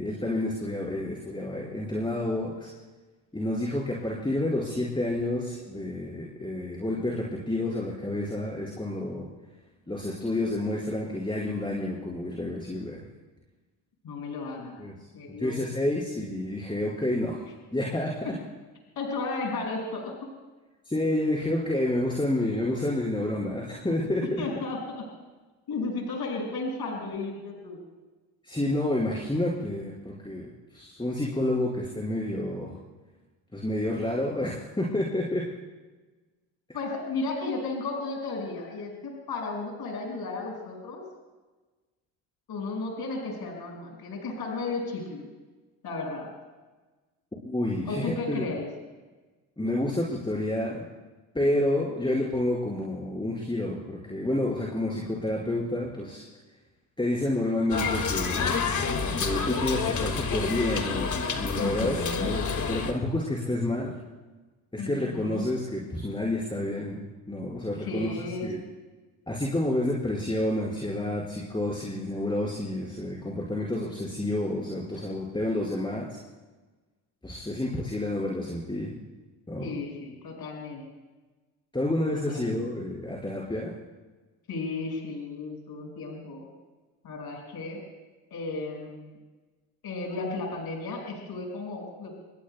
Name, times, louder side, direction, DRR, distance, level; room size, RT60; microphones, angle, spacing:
voice 1, 0.0-2.7 3.3-9.3 9.9-13.0 14.8-14.9 15.3-17.4 17.7-18.1 20.8-24.2 28.4-32.8 33.5-35.4 47.4-48.4 49.6-50.8 51.3-56.2 57.0-58.7 59.2-64.0 64.7-67.0 67.3-68.1 68.4-68.6 69.3-76.2 77.2-78.9 79.5-79.8 81.7-83.7, left 1 dB, 10° left, -4 dB, 4.9 m, -29 dB
voice 2, 14.0-14.8 15.1-15.6 18.2-18.3 19.0-20.1 24.4-25.0 25.7-27.8 36.7-41.0 42.5-45.3 45.8-46.3 47.8-48.7 61.6-62.3 64.8-65.5 67.8-68.5 79.6-80.8 82.3-82.6 84.5-86.5 87.0-87.8 88.3-89.1 89.8-92.1, left 3 dB, 55° left, 0 dB, 5.7 m, -34 dB
sound 1, 57.7-62.9, left 5 dB, 40° left, 2.0 m, -28 dB
28.0 x 21.0 x 2.2 m, 1.3 s
supercardioid pair, 75°, 44 cm